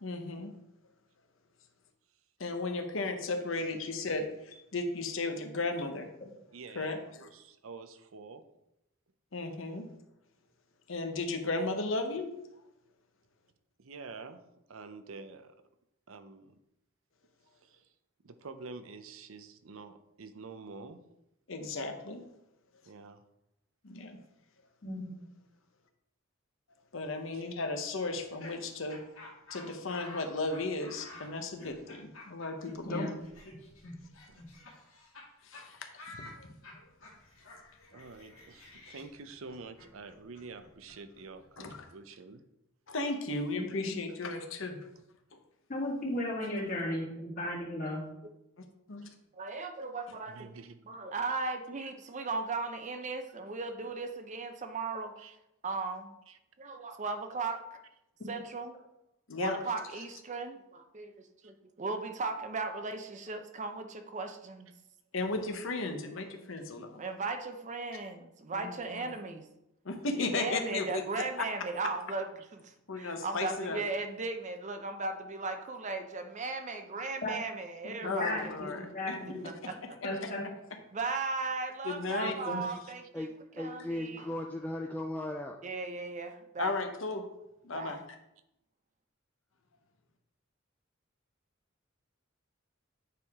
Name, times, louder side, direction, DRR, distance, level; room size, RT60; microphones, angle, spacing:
voice 1, 0.0-0.5 2.4-6.1 6.7-7.3 9.3-9.9 10.9-12.3 21.5-22.3 23.8-24.2 26.9-29.0 29.5-33.1 35.4-36.5 37.6-37.7 41.6-41.8 42.9-44.8 48.9-49.1 59.3-59.6 65.1-67.0 68.5-69.1 69.8-71.5 72.9-73.8 78.0-78.8 79.6-80.3 81.8-82.3 86.6-87.2 87.6-88.0, left 3 dB, 70° left, 5 dB, 0.9 m, -35 dB
voice 2, 6.5-8.4 13.8-14.4 14.7-15.5 16.1-16.6 17.6-17.9 18.2-21.0 22.8-23.2 27.3-27.4 34.3-34.4 37.9-42.4 50.3-50.8 51.3-51.4 55.2-55.3 56.3-56.4 61.4-61.5, right 4 dB, 80° right, 10 dB, 0.6 m, -48 dB
voice 3, 24.8-25.1 32.8-33.1 43.5-44.0 45.7-48.0 77.2-77.4 78.0-78.7 78.9-79.5 80.0-80.4 82.2-82.6, left 1 dB, 45° left, -2 dB, 2.0 m, -35 dB
Laughter, 28.1-35.3 35.5-35.6 36.0-41.7, left 2 dB, 90° left, 2.1 m, -51 dB
voice 4, 49.3-50.5 50.9-55.3 55.6-56.1 56.6-57.6 58.3-58.7 59.4-61.1 61.4-64.7 67.0-69.5 70.1-72.6 73.0-78.5 79.4-80.0 80.9-83.0 83.6-84.2 85.6-86.8 87.7-88.0, right 3 dB, 35° right, 7 dB, 0.6 m, -37 dB
voice 5, 83.1-85.6, left 1 dB, 10° left, 1 dB, 0.4 m, -37 dB
8.9 x 4.8 x 3.6 m, 0.86 s
head